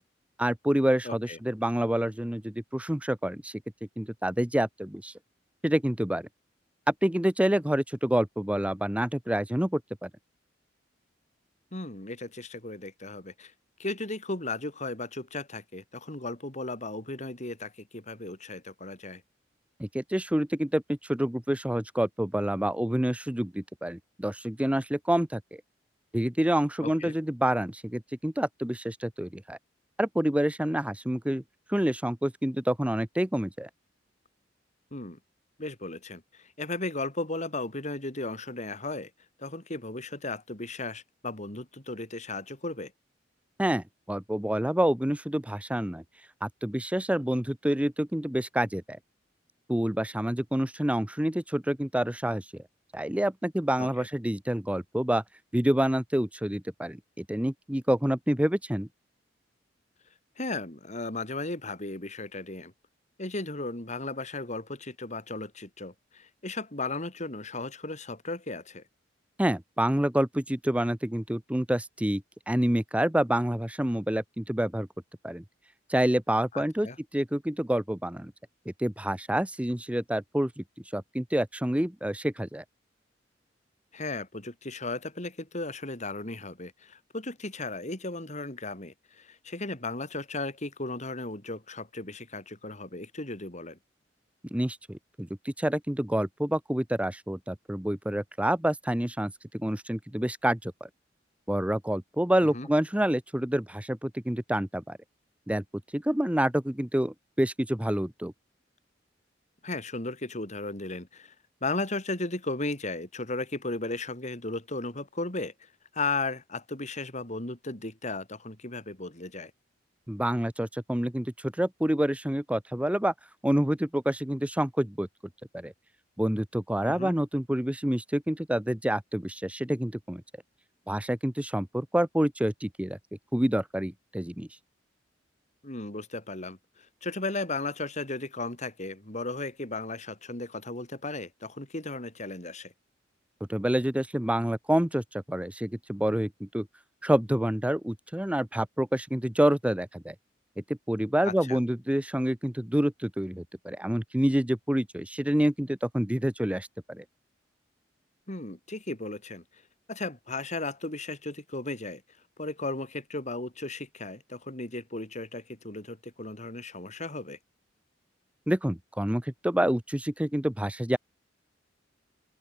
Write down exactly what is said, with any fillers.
আর পরিবারের ওকে। সদস্যদের বাংলা বলার জন্য যদি প্রশংসা করেন, সেক্ষেত্রে কিন্তু তাদের যে আত্মবিশ্বাস, সেটা কিন্তু বাড়ে। আপনি কিন্তু চাইলে ঘরে ছোট গল্প বলা বা নাটকের আয়োজনও করতে পারেন। হুম, এটা চেষ্টা করে দেখতে হবে। কেউ যদি খুব লাজুক হয় বা চুপচাপ থাকে, তখন গল্প বলা বা অভিনয় দিয়ে তাকে কিভাবে উৎসাহিত করা যায়? এক্ষেত্রে শুরুতে কিন্তু আপনি ছোট গ্রুপে সহজ গল্প বলা বা অভিনয়ের সুযোগ দিতে পারেন। দর্শক যেন আসলে কম থাকে। ধীরে, ধীরে ওকে। অংশগ্রহণটা যদি বাড়ান, সেক্ষেত্রে কিন্তু আত্মবিশ্বাসটা তৈরি হয়। আর পরিবারের সামনে হাসিমুখে শুনলে সংকোচ কিন্তু তখন অনেকটাই কমে যায়। হুম, বেশ বলেছেন। এভাবে গল্প বলা বা অভিনয়ে যদি অংশ নেওয়া হয়, তখন কি ভবিষ্যতে আত্মবিশ্বাস বা বন্ধুত্ব তৈরিতে সাহায্য করবে? হ্যাঁ, গল্প বলা বা অভিনয় শুধু ভাষার নয়, আত্মবিশ্বাস আর বন্ধুত্ব তৈরিতেও কিন্তু বেশ কাজে দেয়। স্কুল বা সামাজিক অনুষ্ঠানে অংশ নিতে ছোটরা কিন্তু আরো সাহসী হয়। চাইলে আপনাকে বাংলা ওকে। ভাষায় ডিজিটাল গল্প বা ভিডিও বানাতে উৎসাহ দিতে পারেন। এটা নিয়ে কি কখনো আপনি ভেবেছেন? হ্যাঁ, আ মাঝে, মাঝেই ভাবি এই বিষয়টা নিয়ে। এই যে ধরুন বাংলা ভাষার গল্পচিত্র বা চলচ্চিত্র, এসব বানানোর জন্য সহজ করে সফটওয়্যার কি আছে? হ্যাঁ, বাংলা গল্পচিত্র বানাতে কিন্তু টুনটা স্টিক, অ্যানিমেকার বা বাংলা ভাষার মোবাইল অ্যাপ কিন্তু ব্যবহার করতে পারেন। চাইলে পাওয়ার পয়েন্ট ও আচ্ছা। চিত্র এঁকেও কিন্তু গল্প বানানো যায়। এতে ভাষা, সৃজনশীলতা আর প্রযুক্তি সব কিন্তু একসঙ্গেই আ শেখা যায়। হ্যাঁ, প্রযুক্তির সহায়তা পেলে কিন্তু আসলে দারুণই হবে। প্রযুক্তি ছাড়া এই যেমন ধরেন গ্রামে, সেখানে বাংলা চর্চার কি কোনো ধরনের উদ্যোগ সবচেয়ে বেশি কার্যকর হবে? একটু যদি বলেন। নিশ্চয়ই। প্রযুক্তি ছাড়া কিন্তু গল্প বা কবিতার আসর, তারপর বই পড়ার ক্লাব বা স্থানীয় সাংস্কৃতিক অনুষ্ঠান কিন্তু বেশ কার্যকর। বড়রা গল্প বা হুম, হুম। লোকগান শোনালে ছোটদের ভাষার প্রতি কিন্তু টানটা বাড়ে। দেয়াল পত্রিকা বা নাটকে কিন্তু বেশ কিছু ভালো উদ্যোগ। হ্যাঁ, সুন্দর কিছু উদাহরণ দিলেন। বাংলা চর্চা যদি কমেই যায়, ছোটরা কি পরিবারের সঙ্গে দূরত্ব অনুভব করবে? আর আত্মবিশ্বাস বা বন্ধুত্বের দিকটা তখন কিভাবে বদলে যায়? বাংলা চর্চা কমলে কিন্তু ছোটরা পরিবারের সঙ্গে কথা বলা বা অনুভূতি প্রকাশে কিন্তু সংকোচ বোধ করতে পারে। বন্ধুত্ব হুম, করা বা হুম। নতুন পরিবেশে মিশতেও কিন্তু তাদের যে আত্মবিশ্বাস সেটা কিন্তু কমে যায়। ভাষা কিন্তু সম্পর্ক আর পরিচয় টিকিয়ে রাখতে খুবই দরকারি একটা জিনিস। হুম, বুঝতে পারলাম। ছোটবেলায় বাংলা চর্চা যদি কম থাকে, বড় হয়ে কি বাংলায় স্বচ্ছন্দে কথা বলতে পারে? তখন কি ধরনের চ্যালেঞ্জ আসে? ছোটবেলায় যদি আসলে বাংলা কম চর্চা করে, সেক্ষেত্রে বড় হয়ে কিন্তু শব্দভান্ডার, উচ্চারণ আর ভাব প্রকাশে কিন্তু জড়তা দেখা দেয়। এতে পরিবার বা আচ্ছা। বন্ধুদের সঙ্গে কিন্তু দূরত্ব তৈরি হতে পারে। এমনকি নিজের যে পরিচয় সেটা নিয়েও কিন্তু তখন দ্বিধা চলে আসতে পারে। হুম, ঠিকই বলেছেন। আচ্ছা, ভাষার আত্মবিশ্বাস যদি কমে যায়, পরে কর্মক্ষেত্র বা উচ্চশিক্ষায় তখন নিজের পরিচয়টাকে তুলে ধরতে কোনো ধরনের সমস্যা হবে? দেখুন, কর্মক্ষেত্র বা উচ্চশিক্ষায় কিন্তু ভাষা যে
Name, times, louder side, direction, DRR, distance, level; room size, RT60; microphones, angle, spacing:
voice 1, 0.4-3.6 4.0-5.2 5.6-6.3 6.9-10.1 19.8-25.6 26.1-29.6 30.0-31.4 31.7-33.7 43.6-49.0 49.7-52.5 52.9-55.2 55.5-58.9 69.4-74.9 75.2-75.4 75.9-78.3 78.8-82.6 94.5-100.9 101.5-105.0 105.5-105.6 105.9-108.3 120.1-123.1 123.4-125.1 125.5-125.7 126.2-130.2 130.9-133.0 133.3-134.5 143.5-146.7 147.0-150.1 150.9-157.0 168.5-171.0, right 1 dB, 5° right, 0.9 m, -28 dB
voice 2, 1.0-1.4 11.7-13.5 13.8-19.2 26.8-27.1 34.9-35.2 35.6-39.1 39.4-42.9 53.8-54.1 60.4-62.7 63.2-68.8 76.5-77.0 83.9-93.8 102.5-102.7 109.6-111.3 111.6-119.5 126.8-127.2 135.6-142.7 151.2-151.6 158.3-159.4 159.9-162.0 162.4-167.4, left 2 dB, 40° left, 4.9 m, -35 dB
open air
head